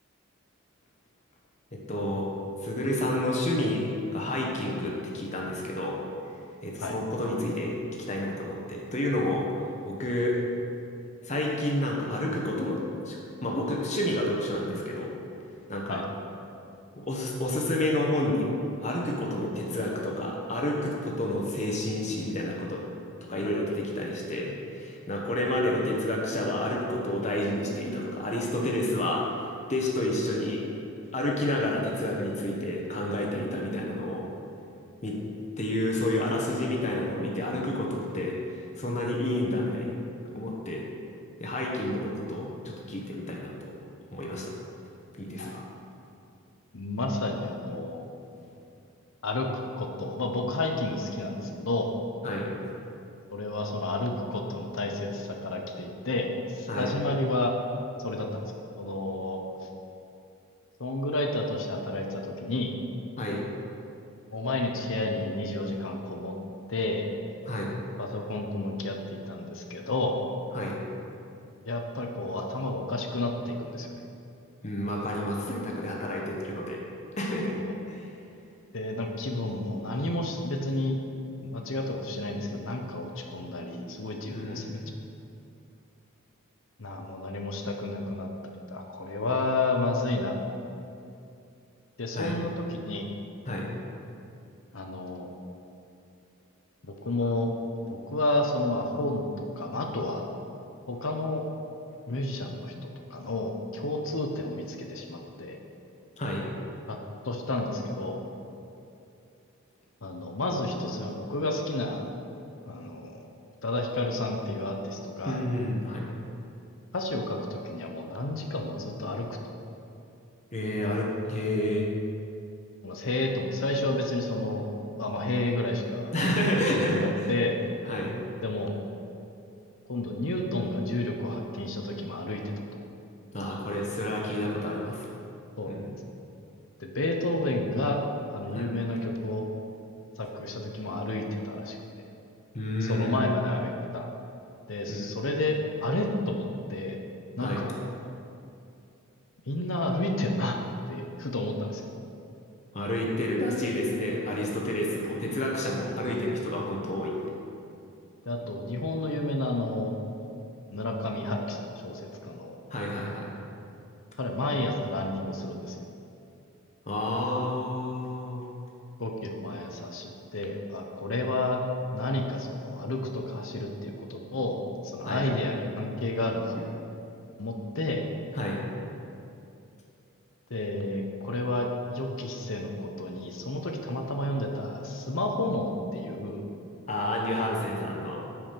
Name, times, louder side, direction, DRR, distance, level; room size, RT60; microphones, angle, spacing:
voice 1, 1.7-2.3 2.6-6.0 6.6-7.7 8.1-9.5 9.8-10.4 11.2-12.8 13.0-15.1 15.7-16.0 17.0-18.5 18.8-22.8 23.3-29.3 29.7-30.6 31.1-34.2 35.0-35.2 35.6-39.9 40.3-40.9 41.4-43.7 44.1-44.5 45.1-45.7 52.2-52.5 56.7-56.9 63.2-63.4 67.4-67.7 70.5-70.8 74.6-76.8 77.2-77.6 77.9-78.1 84.3-84.9 92.1-92.3 93.5-93.7 106.2-106.5 115.2-116.1 120.5-121.9 126.1-127.4 127.9-128.1 133.3-135.1 135.7-135.8 138.5-138.7 142.5-143.3 144.9-145.2 147.4-147.6 152.7-157.1 162.7-163.3 166.9-168.5 175.0-175.2 178.3-178.6 186.9-188.2, left 1 dB, 30° left, -1 dB, 1.1 m, -30 dB
voice 2, 46.7-48.0 49.2-49.5 49.8-51.9 53.3-57.5 58.0-58.5 58.8-59.4 60.8-62.7 64.3-66.3 66.7-67.1 68.0-70.2 71.6-74.0 77.6-77.7 78.7-81.0 81.4-84.8 86.8-88.3 88.7-90.3 92.0-93.1 94.7-95.3 97.0-97.5 97.9-99.2 99.6-100.2 100.9-101.4 102.1-105.6 106.9-107.0 107.2-108.2 110.0-112.1 112.7-113.3 113.6-115.4 116.9-119.4 122.8-124.6 125.0-126.1 126.7-127.5 128.4-128.7 129.9-132.8 135.6-135.8 136.8-138.0 138.3-139.4 140.2-142.0 142.8-144.1 144.7-146.4 146.7-147.0 147.4-147.8 149.5-150.6 150.9-151.9 156.1-156.2 158.3-160.0 160.7-162.6 164.2-165.8 169.0-171.6 171.9-174.6 174.8-176.6 177.4-178.0 180.5-186.4, left 2 dB, 65° left, 3 dB, 0.8 m, -31 dB
9.0 x 4.9 x 5.2 m, 2.6 s
head